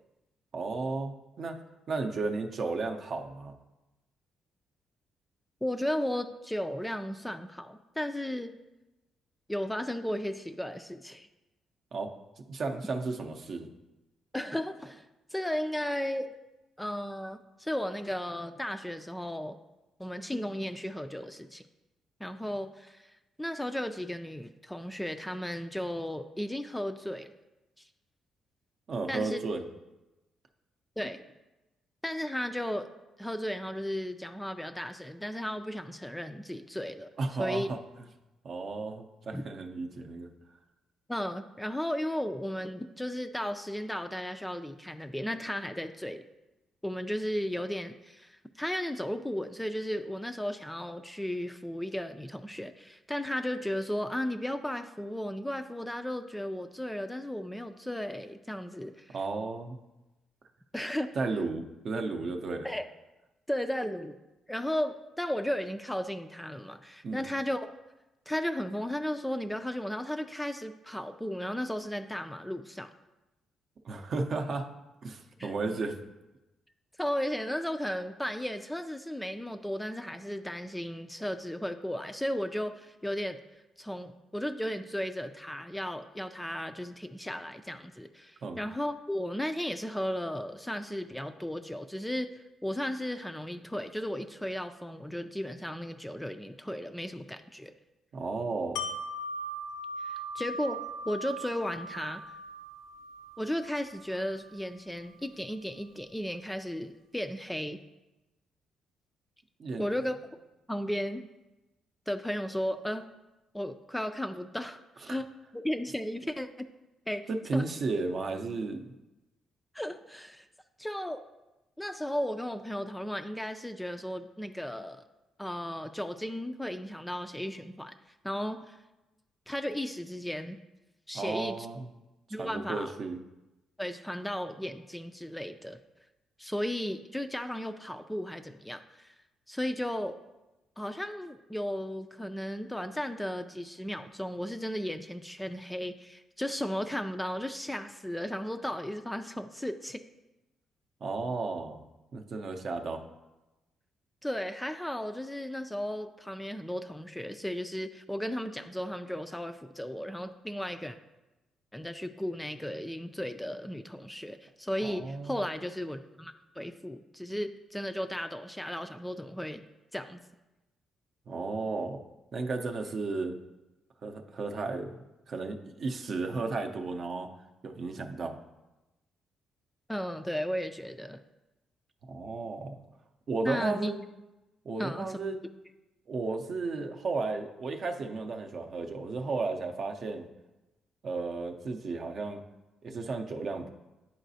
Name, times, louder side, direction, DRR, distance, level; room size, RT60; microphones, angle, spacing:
voice 1, 0.5-1.6 1.9-3.5 11.9-12.1 12.5-13.7 28.9-29.7 37.2-37.8 38.4-40.3 59.1-59.8 61.2-62.7 67.0-67.3 73.8-74.7 75.0-76.0 88.4-88.6 98.1-98.8 109.6-109.9 115.1-115.2 117.3-118.8 131.1-131.9 132.4-133.2 151.0-151.8 152.1-153.0 164.8-165.4 171.3-172.0 172.3-173.3 174.0-175.0 175.3-177.3 177.6-178.4 182.0-182.8 183.3-184.0 184.6-185.4 186.1-190.3 191.0-192.4 192.8-193.7, right 3 dB, 55° right, 4 dB, 0.6 m, -33 dB
voice 2, 5.6-8.6 9.5-11.3 14.3-15.1 15.3-16.3 16.8-19.6 20.0-21.6 22.2-23.1 23.4-27.3 29.1-29.4 31.0-31.2 32.0-32.9 33.2-37.1 37.4-37.7 39.3-39.4 41.1-46.2 46.8-59.2 60.7-61.1 62.6-62.9 63.5-64.2 64.5-67.7 68.3-72.9 75.4-75.5 77.0-83.4 83.8-97.7 100.0-102.2 103.4-107.8 109.8-110.2 110.7-111.3 112.1-113.1 113.5-116.7 117.1-117.7 119.7-120.5 120.8-121.2 121.8-125.0 125.4-127.9 128.2-128.8 129.5-130.6 131.1-131.7 132.3-132.9 133.8-135.8 136.4-139.1 139.5-140.2 140.8-150.0 154.2-161.0 161.7-169.6 169.9-170.2 179.9-181.2 183.4-183.9 184.8-185.2, equal, 5° left, 8 dB, 0.3 m, -35 dB
Wind chime, 98.8-104.6 105.0-105.1, right 1 dB, 80° left, 0.5 m, -39 dB
10.0 x 4.0 x 2.7 m, 1.0 s
cardioid pair, 90°, 0 cm